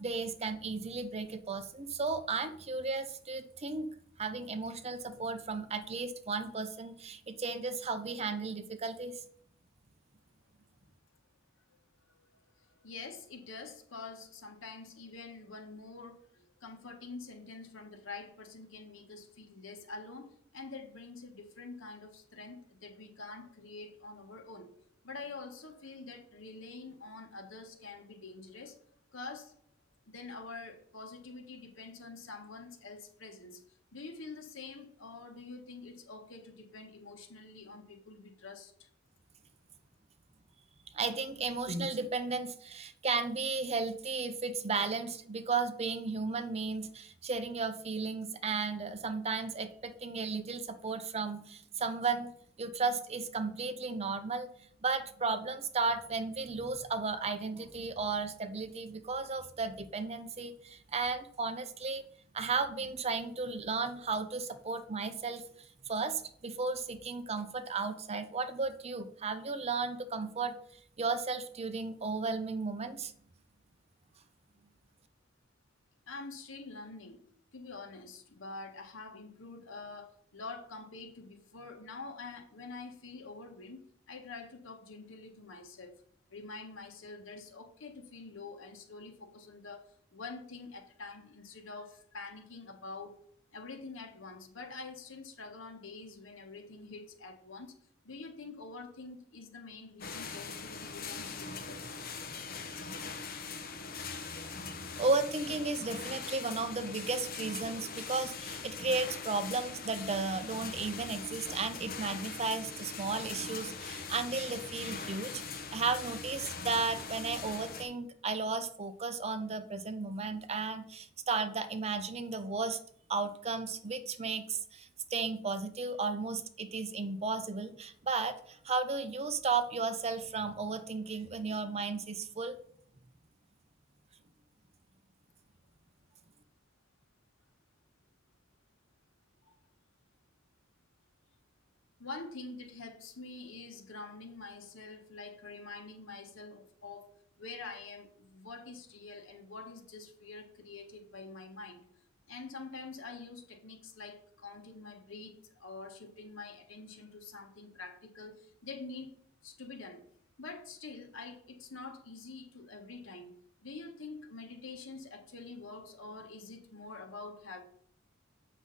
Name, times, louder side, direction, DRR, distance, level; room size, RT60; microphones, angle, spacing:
voice 1, 0.0-3.9 4.2-9.1 40.9-52.3 52.6-54.5 54.8-62.0 62.3-65.5 65.9-70.5 71.0-73.1 105.0-122.8 123.1-132.6, right 4 dB, 30° right, 10 dB, 0.6 m, -34 dB
voice 2, 12.1-24.7 25.0-28.8 29.1-29.5 30.1-33.6 33.9-38.9 76.1-77.2 77.5-85.9 86.3-93.2 93.5-97.8 98.0-102.3 139.4-139.5 142.0-147.1 147.4-151.9 152.3-159.1 159.4-160.0 160.4-167.6, left 3 dB, 80° left, 5 dB, 1.4 m, -46 dB
sound 1, 100.0-117.8, left 4 dB, 50° left, 1.0 m, -42 dB
7.6 x 6.2 x 4.1 m, 0.62 s
head